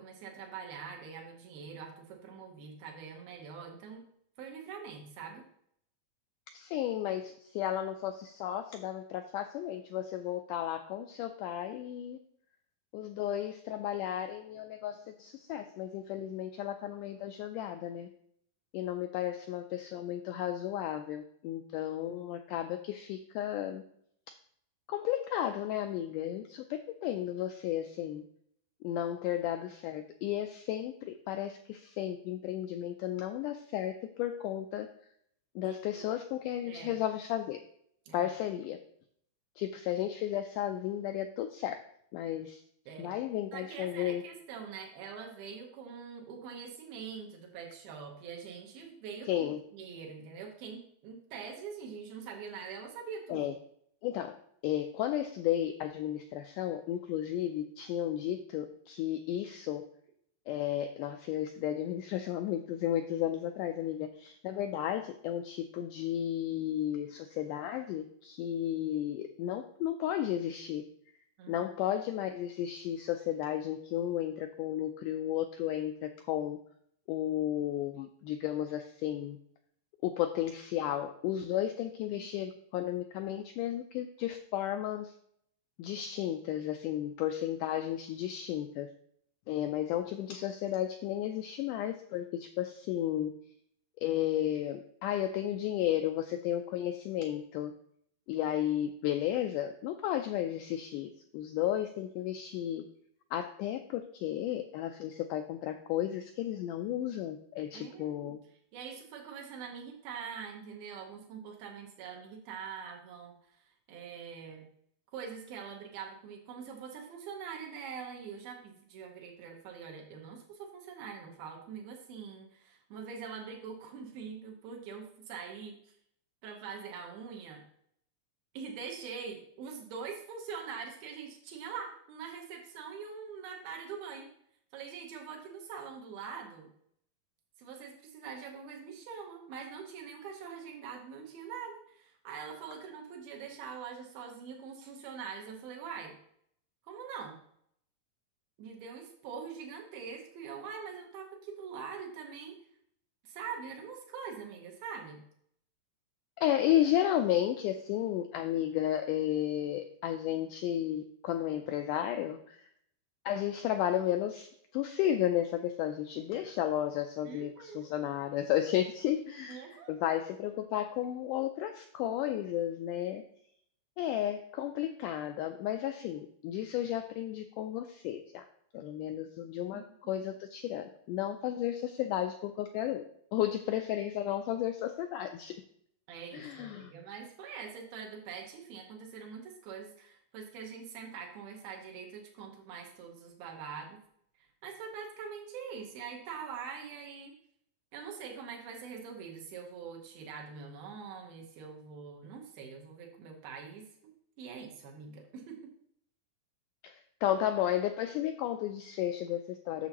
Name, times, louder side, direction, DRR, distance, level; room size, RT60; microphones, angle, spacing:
voice 1, 0.0-4.0 4.4-5.4 35.6-36.1 36.7-37.0 38.1-38.3 42.9-43.1 43.5-53.5 71.4-71.7 107.7-108.4 108.7-113.6 113.9-114.7 115.1-125.8 126.4-127.6 128.5-134.3 134.7-136.7 137.6-146.2 146.9-147.4 148.6-152.6 153.2-155.2 167.2-167.9 169.5-170.0 179.7-179.8 186.1-194.0 194.4-197.3 197.9-205.7, right 6 dB, 85° right, 1 dB, 3.0 m, -44 dB
voice 2, 6.5-12.2 12.9-18.1 18.7-23.8 24.3-24.4 24.9-28.2 28.8-34.9 35.6-37.6 38.1-38.8 39.6-41.8 42.1-42.6 43.0-44.2 49.3-49.6 53.3-53.6 54.0-54.4 54.6-59.8 60.5-70.8 71.5-76.6 77.1-79.4 80.0-85.1 85.8-88.9 89.5-93.3 94.0-97.7 98.3-102.8 103.3-108.4 156.4-162.7 163.3-173.2 174.0-178.5 178.7-183.1 183.3-185.6 186.3-186.9 206.8-209.9, left 12 dB, 85° left, 6 dB, 1.8 m, -33 dB
8.4 x 6.9 x 2.9 m, 0.66 s
omnidirectional pair, 4.2 m